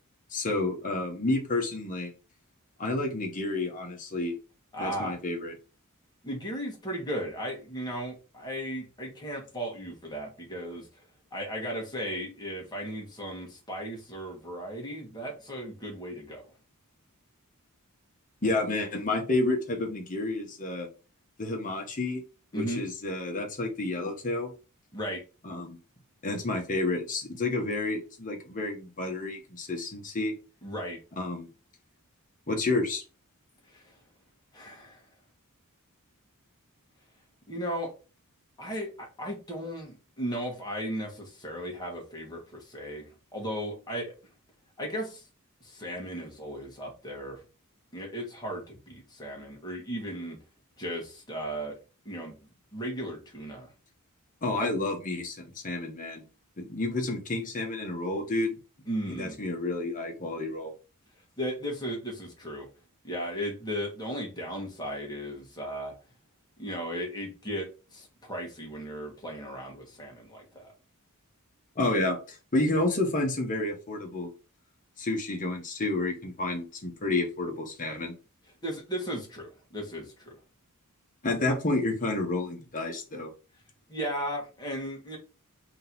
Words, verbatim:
So, uh, me personally, I like nigiri, honestly. That's my Ah, favorite. nigiri's pretty good. I, you know, I I can't fault you for that because I, I gotta say, if I need some spice or variety, that's a good way to go. Yeah, man. And my favorite type of nigiri is uh, the hamachi, which Mm-hmm. is uh, that's like the yellowtail. Right. Um, and it's my favorite. It's, it's like a very, it's like a very buttery consistency. Right. Um, what's yours? You know, I I I don't know if I necessarily have a favorite per se. Although I I guess salmon is always up there. You know, it's hard to beat salmon or even just uh, you know regular tuna. Oh, I love me some salmon, man. You put some king salmon in a roll, dude. That's Mm, gonna be a really high quality roll. th- this is this is true. Yeah, it, the the only downside is uh, you know it, it gets pricey when you're playing around with salmon like that. Oh yeah, but you can also find some very affordable sushi joints too, where you can find some pretty affordable salmon. This this is true. This is true. At that point, you're kind of rolling the dice, though. Yeah, and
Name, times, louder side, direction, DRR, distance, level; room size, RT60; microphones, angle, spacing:
voice 1, 0.3-2.1 2.8-4.3 4.8-5.5 18.4-20.9 21.4-22.2 22.5-24.5 25.4-25.8 26.2-30.3 31.2-31.5 32.5-33.0 54.4-56.3 56.6-58.6 59.1-60.7 71.8-74.3 75.0-78.1 81.2-83.3, left 2 dB, 35° left, 2 dB, 1.1 m, -30 dB
voice 2, 4.7-5.2 6.2-11.0 11.3-16.4 22.5-22.8 24.9-25.2 30.6-31.0 33.7-33.9 34.5-35.0 37.5-37.9 38.6-44.1 44.8-45.3 45.6-47.4 47.9-50.4 50.8-51.8 52.0-52.3 52.7-53.7 54.6-54.7 58.9-59.4 61.4-62.7 63.0-65.9 66.6-70.7 78.6-80.4 83.9-85.2, equal, 20° left, 0 dB, 1.4 m, -36 dB
3.8 x 2.9 x 3.8 m, 0.33 s
head